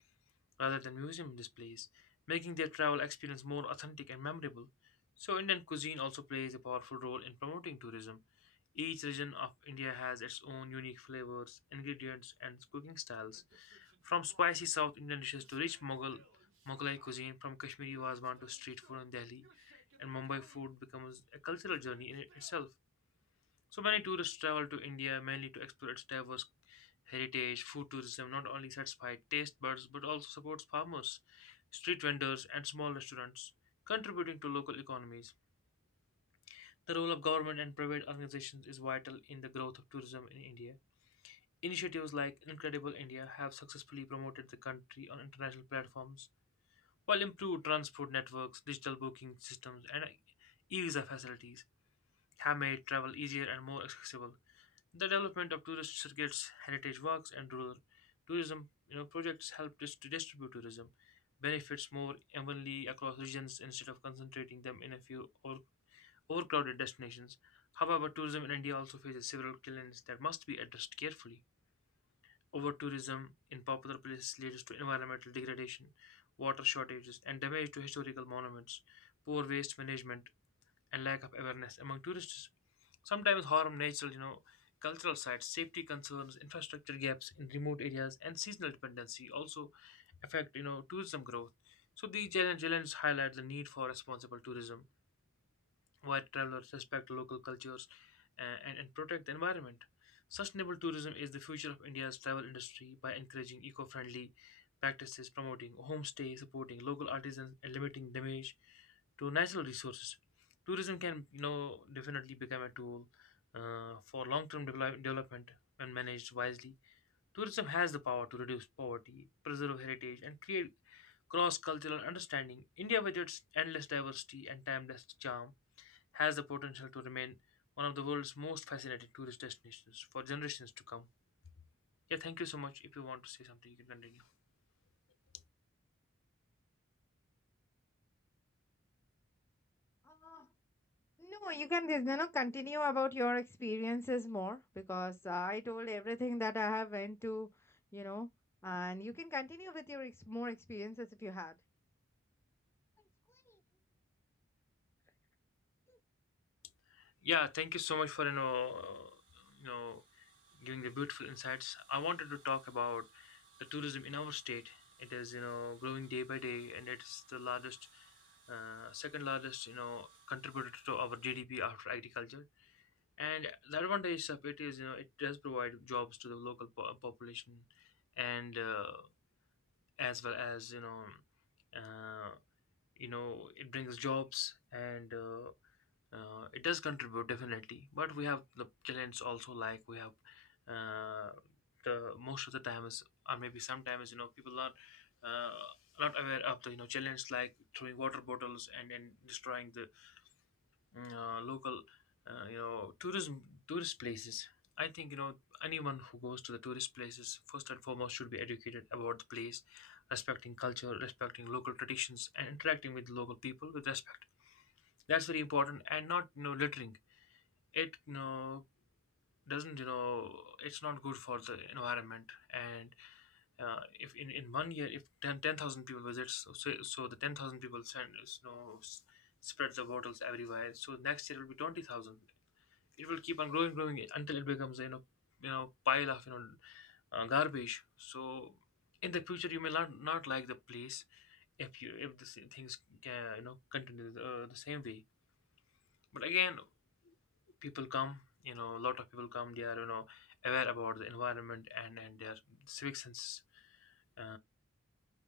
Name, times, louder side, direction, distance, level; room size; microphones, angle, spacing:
voice 1, 0.6-1.9 2.3-4.7 5.2-8.2 8.7-16.2 16.7-22.7 23.7-33.5 33.9-35.3 36.5-40.8 41.2-46.3 47.1-50.2 50.4-51.6 52.4-54.7 54.9-57.8 58.3-60.9 61.4-65.6 65.9-67.4 67.7-71.4 72.5-80.2 80.9-82.5 83.1-84.6 84.8-90.0 90.3-91.5 92.0-94.8 96.0-98.1 98.4-99.8 100.3-108.9 109.2-110.2 110.7-115.4 115.8-116.7 117.3-125.5 125.8-127.3 127.8-131.1 132.1-134.2 157.2-160.0 160.6-163.4 163.7-168.1 168.5-172.4 173.2-177.6 178.2-179.1 180.0-181.2 181.7-182.4 183.0-185.5 186.1-191.4 191.8-200.2 200.9-202.0 202.3-204.5 204.8-214.2 214.5-214.6 215.1-217.0 217.7-218.6 219.5-223.3 223.6-229.0 229.4-232.2 233.0-235.0 235.4-238.6 239.0-245.0 246.1-246.6 247.1-247.2 247.6-252.4 252.7-253.4 253.8-253.9 254.2-254.4, left 6 dB, 90° left, 0.6 m, -40 dB
Yell, 13.3-14.6 15.4-17.1 17.9-19.1 19.4-20.6 21.7-22.7, right 3 dB, 80° right, 1.3 m, -65 dB
voice 2, 140.1-140.5 141.2-147.5 147.9-148.3 148.6-151.6 153.5-153.6 155.9-156.0, left 2 dB, 10° left, 0.4 m, -38 dB
sound 1, 157.3-171.4, right 5 dB, 60° right, 2.1 m, -65 dB
5.5 x 2.0 x 3.7 m
head